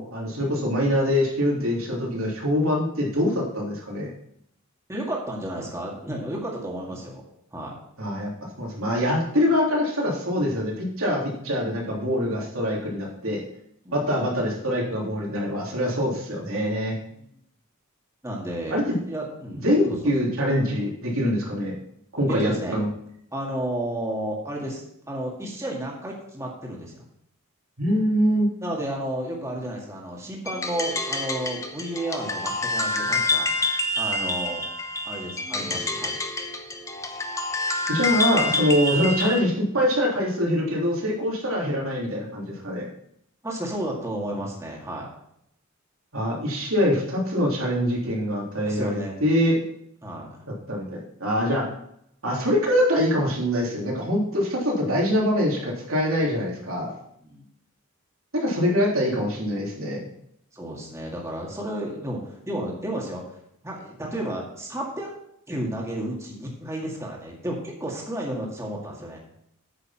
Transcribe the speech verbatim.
あの、それこそマイナーで試験運転した時が評判ってどうだったんですかね。良かったんじゃないですか。いや、良かったと思いますよ。はああ、やっぱそうです。まあ、やってる側からしたらそうですよね。ピッチャーはピッチャーでなんかボールがストライクになって、い。うん。バッターはバッターでストライクがボールになれば、それはそうですよね。なんで、あれっていや、うん、全どうぞ。球チャレンジできるんですかね。今えっ回とですね、やったの。あのーあれです。あの、いち試合何回って決まってるんですよ。うーん。なので、あの、よくあるじゃないですか、あの、審判の、あの、ブイエーアール と全く同じで、確か、あの、あれです、あります。はい。じゃあ、その、そのチャレンジ失敗したら回数減るけど、成功したら減らないみたいな感じですかね。確かそうだと思いますね。はあ、いち試合ふたつのチャレンジ権が与い。ですえられよね。て、はだったみたい。ああ、じゃあ、あ、それからだったらいいかもしれないですよ。なんか本当ふたつだと大事な場面しか使えないじゃないですか。い。うん。なんかそれくらいだったらいいかもしれないですね。そうですね。だから、それ、でも、でも、でもですよ。た例えば、さんびゃく球投げるうちいっかいですからね。でも結構少ないように私は思ったんですよね。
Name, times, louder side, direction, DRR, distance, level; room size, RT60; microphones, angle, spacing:
voice 1, 0.0-4.1 8.0-8.3 8.6-13.4 13.9-17.0 18.7-19.0 19.6-21.7 22.1-22.9 27.8-28.5 37.9-42.9 46.1-49.6 50.7-51.6 52.2-56.9 58.3-60.1, equal, 80° right, -3 dB, 3.4 m, -24 dB
voice 2, 4.9-7.2 7.5-7.7 13.8-14.2 18.2-18.8 19.1-20.1 22.4-22.8 23.3-24.8 25.1-27.0 28.6-33.5 34.0-34.6 35.0-36.1 43.4-45.1 48.6-49.2 50.0-50.5 57.2-57.5 60.5-63.2 63.6-65.1 65.5-69.2, right 1 dB, 15° right, -2 dB, 2.0 m, -32 dB
sound 1, 30.5-39.5, left 2 dB, 15° left, 0.8 m, -27 dB
9.0 x 6.7 x 5.8 m, 0.72 s
head